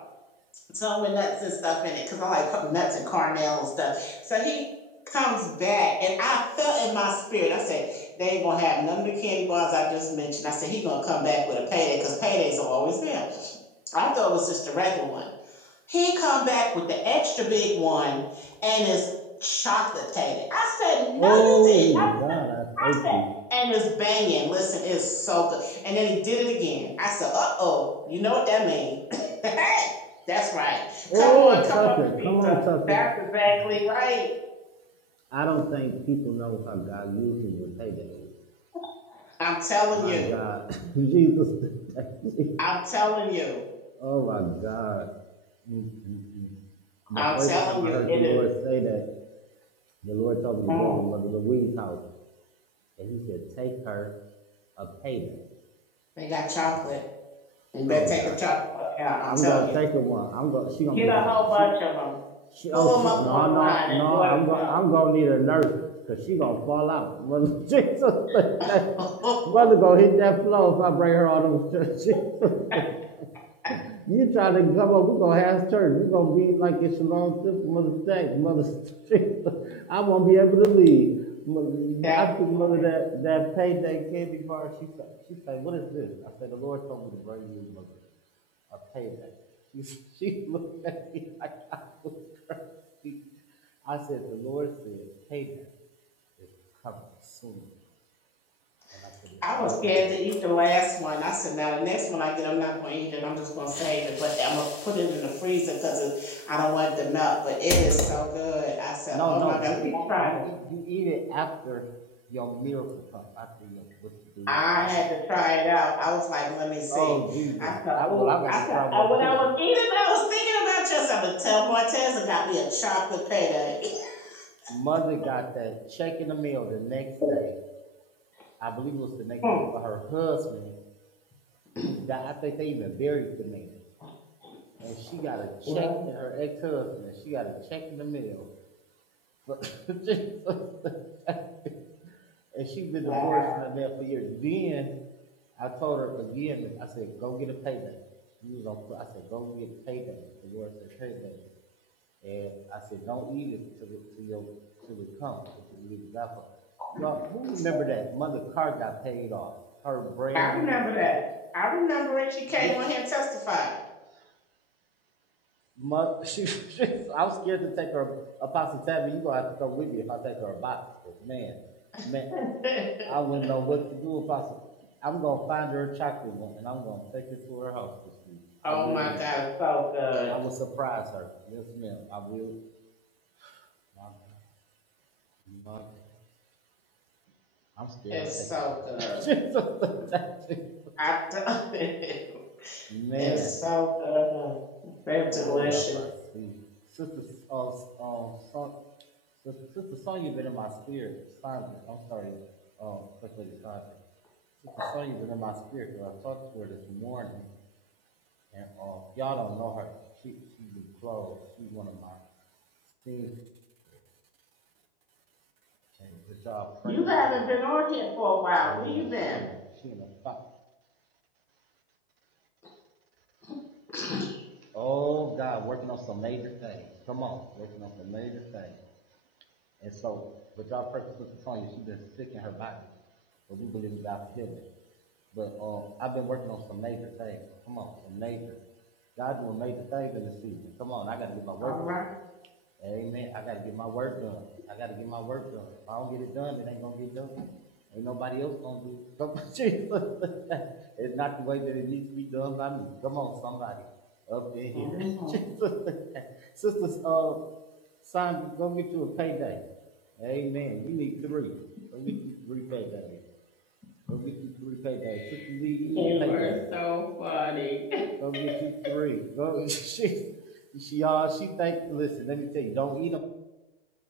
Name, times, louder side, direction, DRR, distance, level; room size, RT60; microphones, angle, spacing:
voice 1, 0.7-4.7 5.1-13.6 13.9-15.2 15.5-19.1 19.4-22.1 22.8-23.2 23.5-29.9 30.3-32.6 32.9-34.3 39.1-40.3 42.6-43.6 47.1-48.4 50.7-51.0 56.2-57.0 57.7-59.8 60.9-62.2 62.7-64.8 68.6-68.7 69.2-69.6 82.0-82.8 98.9-99.1 99.4-110.4 114.5-117.1 117.6-124.5 127.2-127.3 129.4-129.6 131.8-131.9 134.0-134.1 134.4-134.5 134.8-134.9 135.7-136.1 143.0-143.6 157.0-157.1 157.7-157.8 160.3-161.2 161.5-163.8 172.0-172.1 172.3-172.8 178.6-180.3 188.1-189.2 191.0-192.9 193.1-194.6 195.1-196.1 204.8-204.9 216.8-219.4 223.9-224.4 241.6-242.1 254.7-255.4 265.9-266.5, left 2 dB, 10° left, -4 dB, 1.3 m, -26 dB
voice 2, 21.2-23.2 31.1-33.0 35.3-38.3 39.9-41.5 41.9-42.5 44.0-45.1 45.7-46.5 47.1-49.0 50.0-52.0 53.0-54.1 54.8-55.3 57.9-58.4 59.2-61.1 61.6-61.7 62.6-65.7 66.1-68.8 69.5-72.1 72.4-72.5 73.7-78.7 79.1-81.1 81.4-85.1 85.5-86.1 86.4-87.9 88.9-89.1 89.7-90.9 91.4-91.5 93.0-93.1 93.8-95.0 95.3-95.5 96.8-96.9 97.4-97.6 99.0-100.1 109.1-111.9 112.3-112.9 113.1-114.1 114.4-114.9 116.9-119.4 124.7-127.4 128.6-130.7 131.8-133.7 134.8-138.4 139.5-140.2 140.4-140.6 140.8-140.9 141.3-141.4 142.5-144.9 145.6-147.9 148.4-151.3 152.2-154.5 154.9-155.4 155.8-156.3 156.9-159.5 159.8-160.7 162.6-162.8 165.8-168.1 168.4-171.5 172.0-172.2 173.1-174.4 175.0-177.2 177.5-177.9 178.3-178.4 178.6-179.2 180.3-182.5 184.0-184.1 185.5-185.8 187.8-188.5 189.0-190.2 190.5-190.6 192.9-193.5 195.3-196.1 196.3-196.5 197.0-197.1 197.5-197.7 198.0-198.7 199.5-201.1 201.4-202.4 202.8-203.0 203.4-203.8 204.9-207.4 208.5-209.9 210.2-210.3 210.6-212.2 213.1-213.3 216.0-216.2 216.4-217.0 218.7-219.6 219.8-220.4 224.7-228.7 229.8-230.2 230.6-231.0 231.5-232.9 233.5-234.6 235.3-237.4 237.7-238.4 239.2-242.0 242.8-244.4 244.7-247.5 247.9-250.6 251.0-253.7 254.3-256.2 256.6-257.4 258.1-259.6 260.2-261.5 261.9-263.2 264.1-264.3 264.6-265.2 265.5-266.6 268.2-270.1 270.7-273.2, right 5 dB, 70° right, 9 dB, 0.9 m, -28 dB
sound 1, 100.3-101.4 103.3-108.7, left 1 dB, 80° left, 1.7 m, -33 dB
voice 3, 265.0-268.1 268.3-268.9, left 3 dB, 30° left, 0 dB, 1.5 m, -33 dB
7.9 x 4.0 x 3.5 m, 1.0 s
hypercardioid pair, 130°, 30 cm